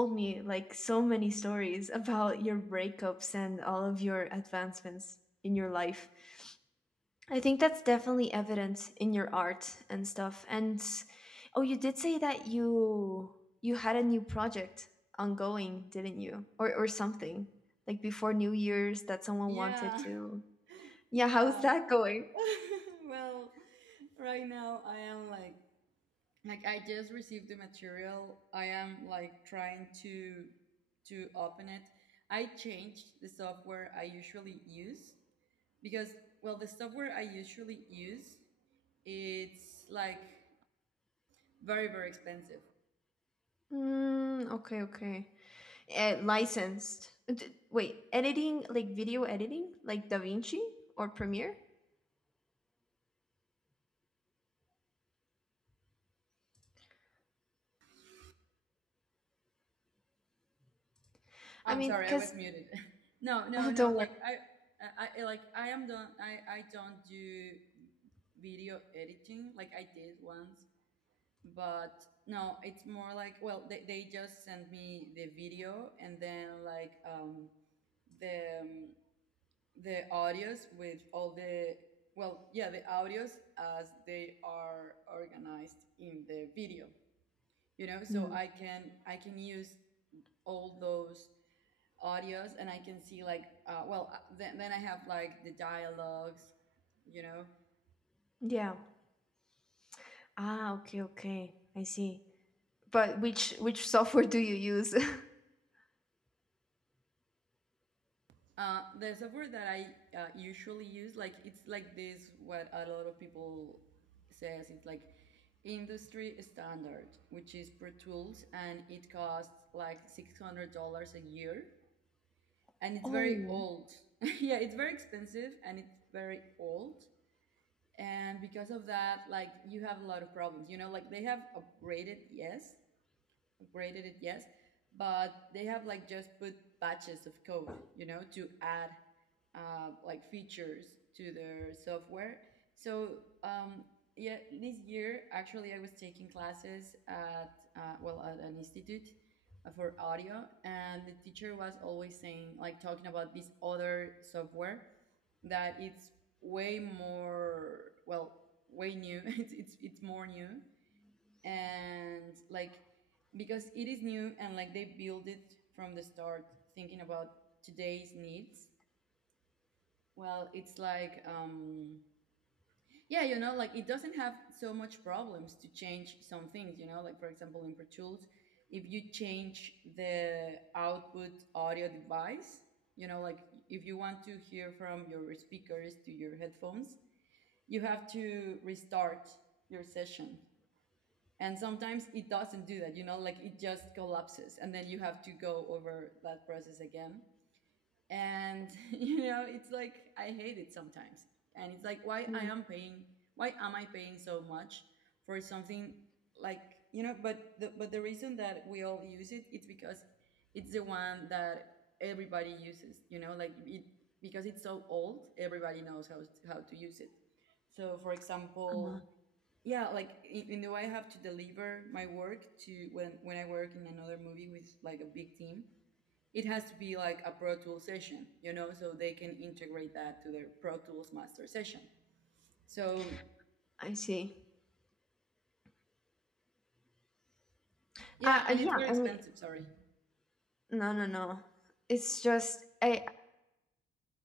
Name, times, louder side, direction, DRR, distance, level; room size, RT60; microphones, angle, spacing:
voice 1, 0.0-5.0 5.4-6.6 7.3-13.3 13.6-14.9 15.2-17.5 17.9-19.7 20.0-20.4 20.8-22.3 43.7-51.6 61.3-62.2 63.6-64.1 88.1-88.4 98.4-98.9 100.0-102.2 102.9-105.2 123.0-123.6 137.7-137.8 202.3-202.5 218.7-219.0 233.8-234.3 237.9-239.1 240.7-241.4 241.9-243.1, left 1 dB, 5° left, 12 dB, 0.6 m, -34 dB
voice 2, 19.5-20.2 20.7-21.7 22.3-25.5 26.4-30.5 31.0-31.8 32.3-35.1 35.8-36.1 36.4-38.4 39.1-40.4 41.6-42.7 57.8-58.3 61.6-62.9 63.2-64.4 64.8-67.9 68.4-70.5 71.4-71.9 72.3-77.5 78.1-78.9 79.8-81.8 82.2-85.7 86.0-86.9 87.8-89.7 90.1-91.3 92.0-96.5 97.1-97.5 108.6-113.8 114.3-121.7 122.8-125.9 126.1-126.9 127.9-132.7 133.6-134.4 134.9-139.0 139.5-142.4 142.8-143.8 144.2-147.5 147.7-149.0 149.6-154.8 155.4-155.9 156.4-158.3 158.7-160.6 161.4-162.7 163.3-165.4 165.8-166.4 166.8-167.3 167.6-168.5 170.2-172.0 172.9-178.2 178.7-182.6 183.0-186.9 187.7-189.4 189.7-190.4 191.4-197.2 198.1-201.2 201.5-203.0 203.4-204.8 205.3-205.9 206.3-206.6 206.9-210.0 210.5-211.6 212.0-213.8 214.2-217.1 217.7-219.0 219.6-225.6 226.3-231.9 232.7-233.2 238.2-239.9, right 9 dB, 70° right, 10 dB, 1.0 m, -42 dB
20.5 x 13.0 x 2.7 m, 0.97 s
cardioid pair, 90°, 20 cm